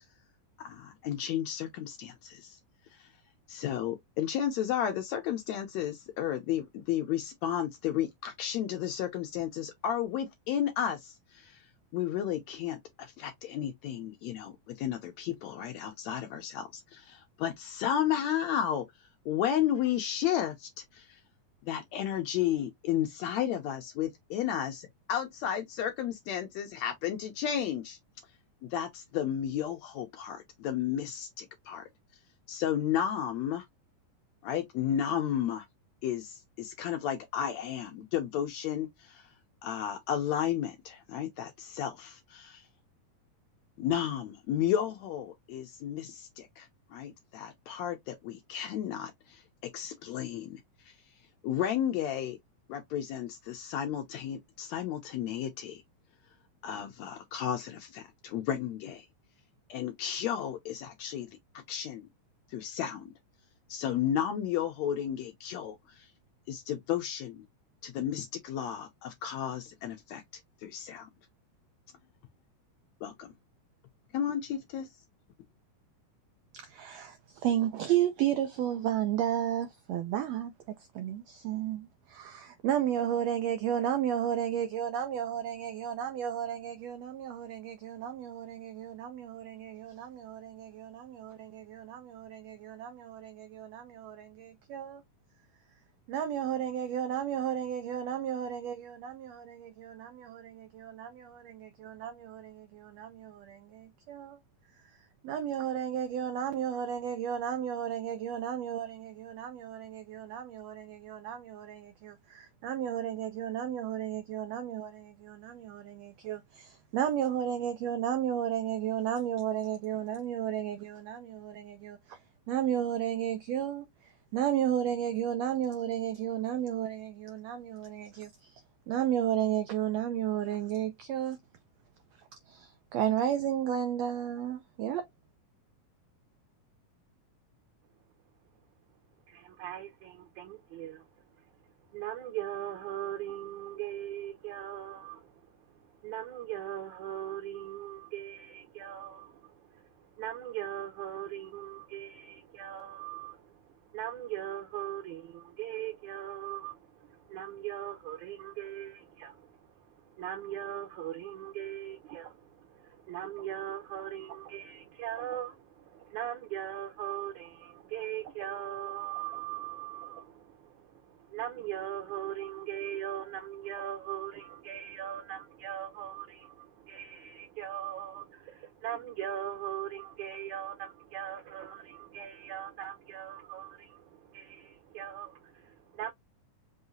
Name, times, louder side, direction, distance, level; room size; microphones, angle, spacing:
voice 1, 0.6-2.6 3.5-11.6 11.9-18.8 19.2-21.0 21.7-28.0 28.6-31.8 32.5-33.6 34.4-35.6 36.0-39.2 39.6-42.6 43.8-49.4 49.7-50.6 51.4-52.4 52.7-55.8 56.6-59.0 59.7-61.3 61.7-62.1 62.5-63.1 63.7-65.8 66.5-67.4 67.8-70.2 70.6-71.1 73.0-73.3 74.1-74.9, left 10 dB, 75° left, 1.8 m, -33 dB
voice 2, 76.5-80.5 80.9-95.0 96.1-104.4 105.2-122.2 122.5-123.9 124.3-128.6 128.9-131.4 132.5-135.1, right 10 dB, 85° right, 1.4 m, -33 dB
voice 3, 139.3-141.1 141.9-145.4 146.0-186.1, right 12 dB, 70° right, 2.0 m, -40 dB
5.6 x 2.8 x 2.5 m
omnidirectional pair, 3.7 m